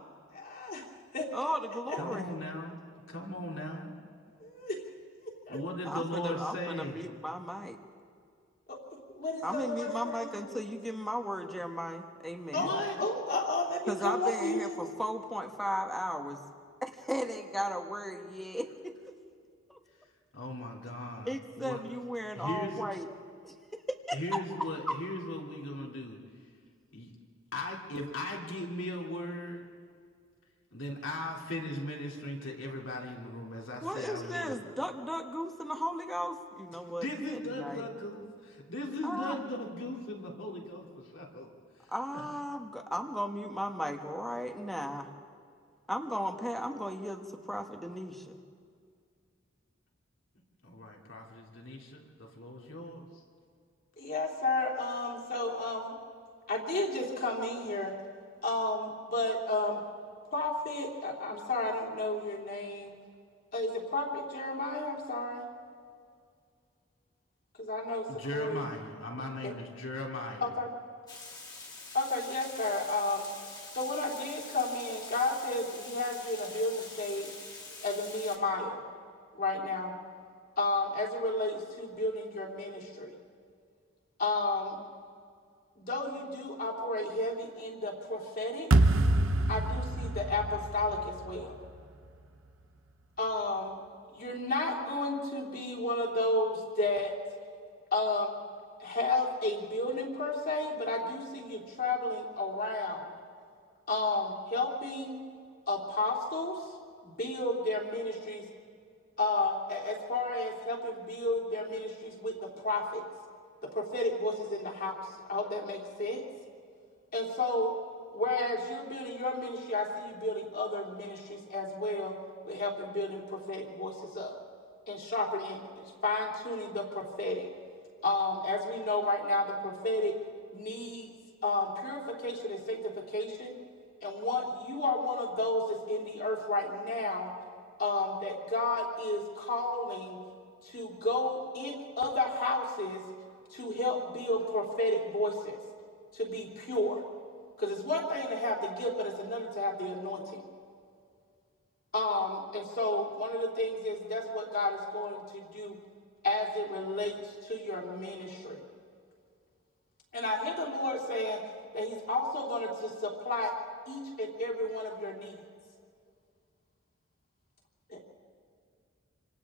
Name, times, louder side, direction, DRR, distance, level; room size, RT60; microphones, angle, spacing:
voice 1, 0.3-0.8 1.1-1.2 4.4-4.8 5.2-5.6 8.7-8.8 9.1-10.3 12.5-12.7 13.0-14.6 54.0-55.9 56.5-57.9 58.4-59.8 60.3-62.9 63.5-65.4 67.6-68.0 68.3-68.7 69.4-69.5 70.4-70.7 71.9-73.3 73.7-77.3 77.8-78.8 79.4-79.9 80.6-83.2 84.2-84.8 85.8-88.7 89.5-91.6 93.2-93.8 94.1-97.1 97.9-98.4 98.8-103.1 103.9-105.2 105.7-106.6 107.0-108.4 109.2-113.0 113.7-116.2 117.1-117.8 118.1-122.1 122.4-124.4 124.9-127.5 128.0-130.1 130.5-131.1 131.4-133.5 134.0-137.3 137.8-140.2 140.6-143.0 143.5-145.6 146.1-147.0 147.6-150.4 151.9-155.8 156.2-158.6 160.1-161.4 161.7-163.5 163.9-165.4 167.9-168.0, left 2 dB, 50° left, -3 dB, 3.4 m, -32 dB
voice 2, 1.3-2.3 5.8-7.8 9.4-12.7 13.9-16.4 16.8-18.9 19.7-19.8 21.2-23.1 23.4-23.8 24.1-24.2 33.8-37.8 39.0-39.4 41.9-45.1 45.9-48.4, equal, ahead, 4 dB, 1.4 m, -36 dB
voice 3, 2.0-2.8 3.1-3.9 5.5-7.0 12.5-12.9 20.3-21.8 22.3-22.8 24.1-26.2 26.9-27.1 27.5-29.7 30.7-34.6 37.0-42.3 50.6-53.2 68.1-70.5, left 1 dB, 70° left, -1 dB, 3.3 m, -38 dB
Water, 71.1-78.4, left 3 dB, 20° left, 2.1 m, -46 dB
Cinematic bass hit, 88.7-91.8, right 2 dB, 85° right, 1.0 m, -26 dB
28.0 x 26.0 x 3.8 m, 2.2 s
head